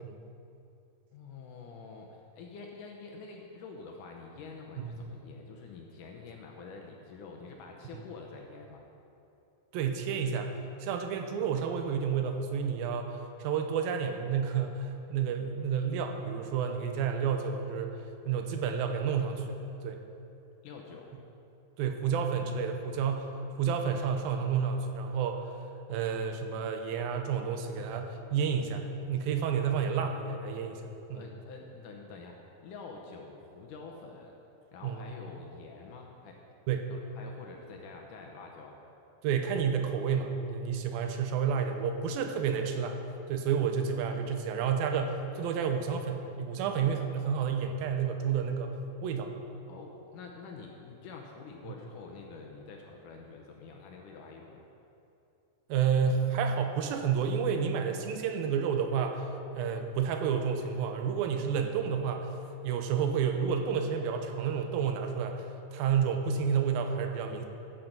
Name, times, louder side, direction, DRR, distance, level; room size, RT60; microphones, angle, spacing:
voice 1, 1.1-8.9 20.6-21.1 31.1-32.4 32.6-34.4 34.7-36.4 36.9-38.8 49.7-54.6, left 4 dB, 70° left, 0 dB, 2.1 m, -47 dB
voice 2, 9.7-17.9 18.3-20.0 21.8-23.3 23.6-25.5 25.9-31.3 34.8-35.0 36.7-36.9 39.2-43.0 43.3-49.4 55.7-59.3 59.5-62.3 62.6-67.5, right 7 dB, 80° right, 5 dB, 2.5 m, -30 dB
14.5 x 6.6 x 5.9 m, 2.8 s
omnidirectional pair, 4.4 m